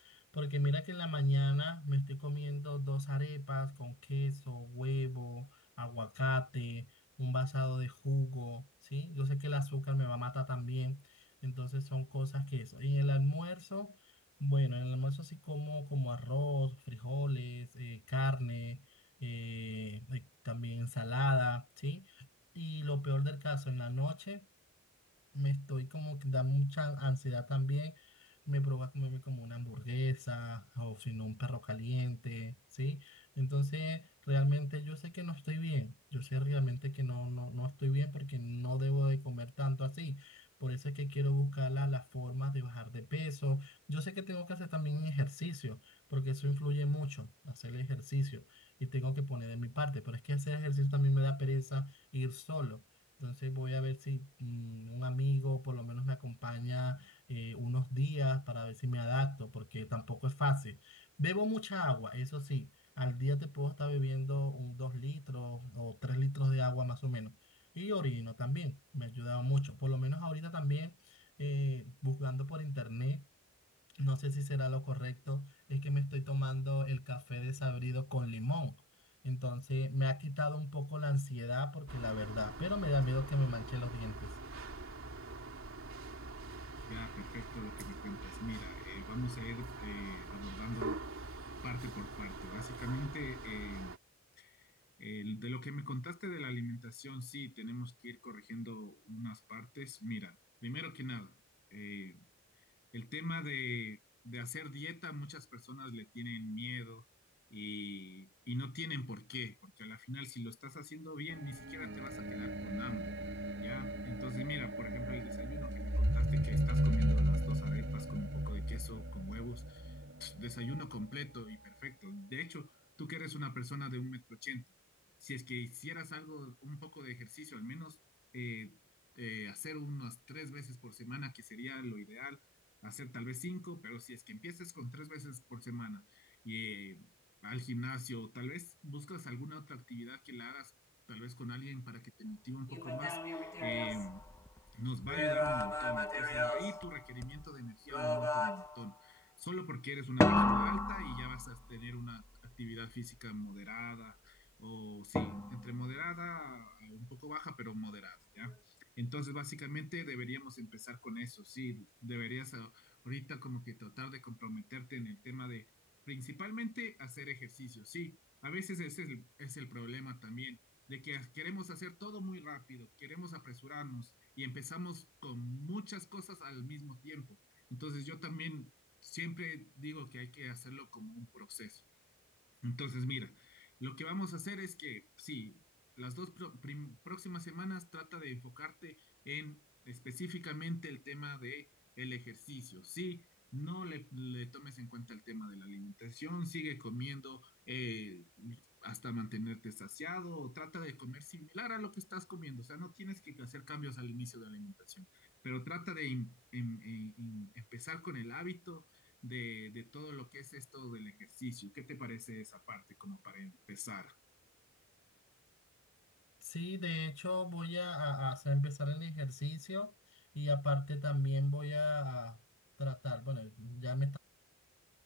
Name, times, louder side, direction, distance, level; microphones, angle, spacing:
voice 1, 0.0-5.5 5.8-6.9 7.2-11.0 11.4-14.0 14.4-18.8 19.2-22.3 22.5-24.5 25.3-28.0 28.5-52.8 53.2-62.7 63.0-67.3 67.7-73.2 74.0-78.8 79.2-84.3 216.5-219.9 220.3-222.4 222.8-224.2, left 1 dB, 90° left, 5.0 m, -35 dB
sound 1, 81.9-94.0, right 2 dB, 65° right, 2.9 m, -45 dB
voice 2, 86.9-91.0 91.6-93.9 94.4-94.5 95.0-100.4 100.6-101.3 101.7-102.2 102.9-104.0 104.2-107.1 107.5-113.1 113.6-119.9 120.2-122.7 123.0-124.6 125.2-128.0 128.3-128.8 129.2-132.4 132.8-137.1 137.4-140.7 141.1-144.2 144.7-165.7 166.1-168.2 168.4-170.6 170.9-174.1 174.4-177.3 177.7-178.7 179.0-181.8 182.6-185.6 186.0-189.6 189.9-191.7 192.0-193.3 193.5-208.9 209.2-214.2, left 2 dB, 45° left, 7.7 m, -44 dB
sound 2, 111.3-120.8 121.6-121.7, equal, 50° right, 6.0 m, -35 dB
sound 3, 142.7-144.6 145.0-147.5 147.9-148.9 150.2-151.8 155.2-155.8, left 2 dB, 15° left, 0.6 m, -34 dB
head